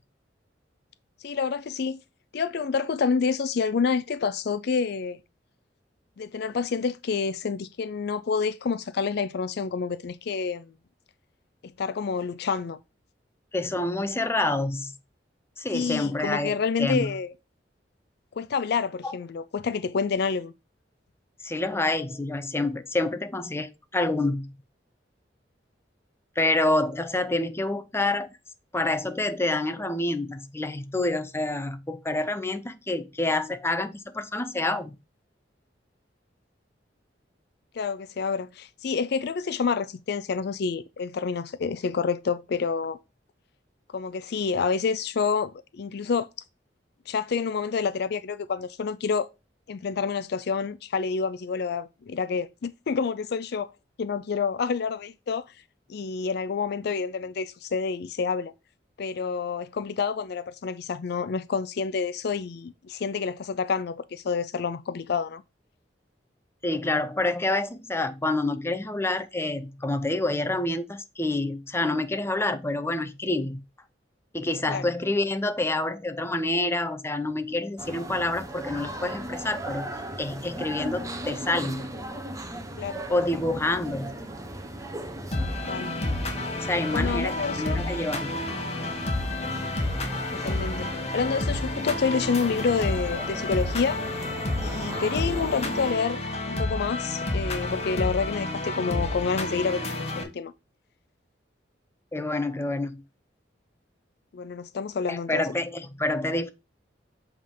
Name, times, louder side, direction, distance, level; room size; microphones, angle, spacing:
voice 1, 1.2-2.0 2.3-5.2 6.2-10.6 11.6-12.8 15.7-17.3 18.4-20.5 37.7-43.0 43.9-46.3 47.1-49.3 49.7-53.7 54.0-55.4 55.9-58.5 59.0-65.4 74.7-74.8 82.8-83.0 85.7-86.0 86.9-87.8 90.3-90.9 91.1-94.0 94.6-96.2 96.5-100.5 104.3-105.5, left 5 dB, 65° left, 0.4 m, -28 dB
voice 2, 13.5-14.9 15.6-17.1 19.0-19.1 21.4-24.5 26.4-28.3 28.7-34.9 66.6-73.6 74.3-79.9 80.2-81.9 83.1-84.1 86.6-88.3 102.1-103.0 105.1-106.5, left 2 dB, 15° left, 0.7 m, -27 dB
sound 1, 77.8-95.9, right 1 dB, 20° right, 1.0 m, -38 dB
sound 2, 85.3-100.2, left 2 dB, 35° left, 1.5 m, -30 dB
7.5 x 3.6 x 5.4 m
head